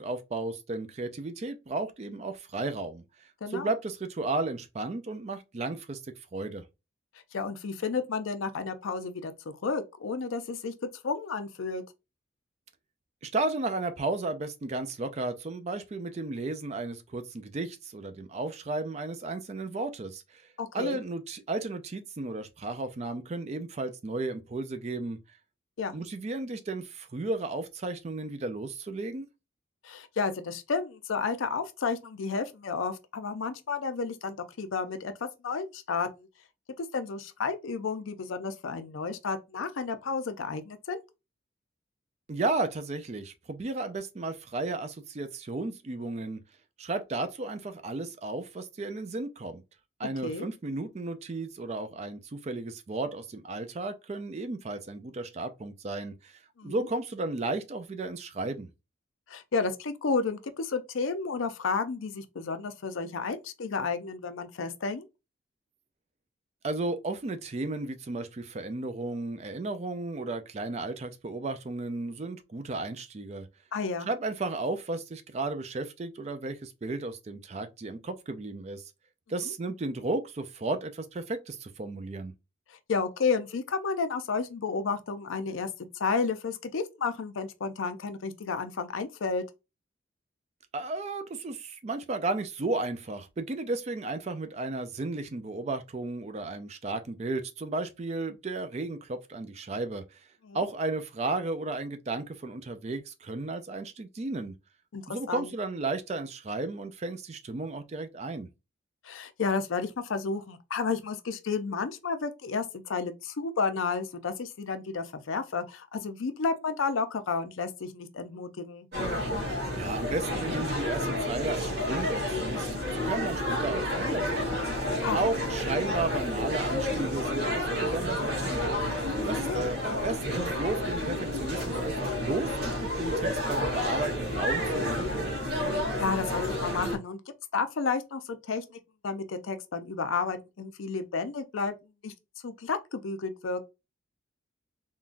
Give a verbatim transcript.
aufbaust, denn Kreativität braucht eben auch Freiraum. So Genau. bleibt das Ritual entspannt und macht langfristig Freude. Ja, und wie findet man denn nach einer Pause wieder zurück, ohne dass es sich gezwungen anfühlt? Starte nach einer Pause am besten ganz locker, zum Beispiel mit dem Lesen eines kurzen Gedichts oder dem Aufschreiben eines einzelnen Wortes. Alle Okay, Not alte Notizen oder Sprachaufnahmen können ebenfalls neue Impulse geben. ja. Motivieren dich denn frühere Aufzeichnungen wieder loszulegen? Ja, also das stimmt. So alte Aufzeichnungen, die helfen mir oft. Aber manchmal, da will ich dann doch lieber mit etwas Neuem starten. Gibt es denn so Schreibübungen, die besonders für einen Neustart nach einer Pause geeignet sind? Ja, tatsächlich. Probiere am besten mal freie Assoziationsübungen. Schreib dazu einfach alles auf, was dir in den Sinn kommt. Eine Okay. fünf minuten notiz oder auch ein zufälliges Wort aus dem Alltag können ebenfalls ein guter Startpunkt sein. So Mhm. kommst du dann leicht auch wieder ins Schreiben. Ja, das klingt gut. Und gibt es so Themen oder Fragen, die sich besonders für solche Einstiege eignen, wenn man festhängt? Also offene Themen wie zum Beispiel Veränderungen, Erinnerungen oder kleine Alltagsbeobachtungen sind gute Einstiege. Ah ja. Schreib einfach auf, was dich gerade beschäftigt oder welches Bild aus dem Tag dir im Kopf geblieben ist. Mhm. Das nimmt den Druck, sofort etwas Perfektes zu formulieren. Ja, okay. Und wie kann man denn aus solchen Beobachtungen eine erste Zeile fürs Gedicht machen, wenn spontan kein richtiger Anfang einfällt? Ah, das ist manchmal gar nicht so einfach. Beginne deswegen einfach mit einer sinnlichen Beobachtung oder einem starken Bild. Zum Beispiel, der Regen klopft an die Scheibe. Mhm. Auch eine Frage oder ein Gedanke von unterwegs können als Einstieg dienen. So bekommst Interessant. du dann leichter ins Schreiben und fängst die Stimmung auch direkt ein. Ja, das werde ich mal versuchen. Aber ich muss gestehen, manchmal wirkt die erste Zeile zu banal, sodass ich sie dann wieder verwerfe. Also wie bleibt man da lockerer und lässt sich nicht entmutigen? Ja, am besten nimmst du die erste Zeile als Sprungbrett siehst. So kann man später auch weitergehen. Ach, Auch scheinbar banale Anstiege sind oft besonders passend. Lass äh, beim ersten Entwurf den Perfektionismus einfach los und gib dem Text beim Bearbeiten Raum zur Entwicklung. ja, das sollte ich mal machen. Und gibt es da vielleicht noch so Techniken, damit der Text beim Überarbeiten irgendwie lebendig bleibt und nicht zu glatt gebügelt wirkt?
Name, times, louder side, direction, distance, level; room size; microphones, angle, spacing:
voice 1, 0.0-6.0 6.3-6.6 13.2-20.5 20.7-25.2 25.9-29.3 42.3-46.4 46.8-49.6 50.0-56.3 56.6-58.7 66.6-73.5 74.1-78.9 79.3-82.3 90.7-100.2 100.5-104.5 105.1-108.5 119.8-124.6 125.1-128.9 129.3-135.3, right 2 dB, 35° right, 0.4 m, -34 dB
voice 2, 7.3-10.7 11.0-11.8 20.6-21.0 25.8-25.9 29.8-35.1 35.4-36.1 36.8-41.0 50.2-50.5 56.6-56.8 59.3-65.0 73.7-74.1 82.7-85.7 85.9-89.4 100.4-100.6 104.9-105.5 109.0-118.9 125.0-125.2 129.5-129.7 135.7-137.2 137.5-141.8 142.0-142.1 142.4-143.6, left 4 dB, 90° left, 0.5 m, -31 dB
sound 1, 118.9-137.0, left 1 dB, 55° right, 1.4 m, -30 dB
3.6 x 2.3 x 2.5 m
head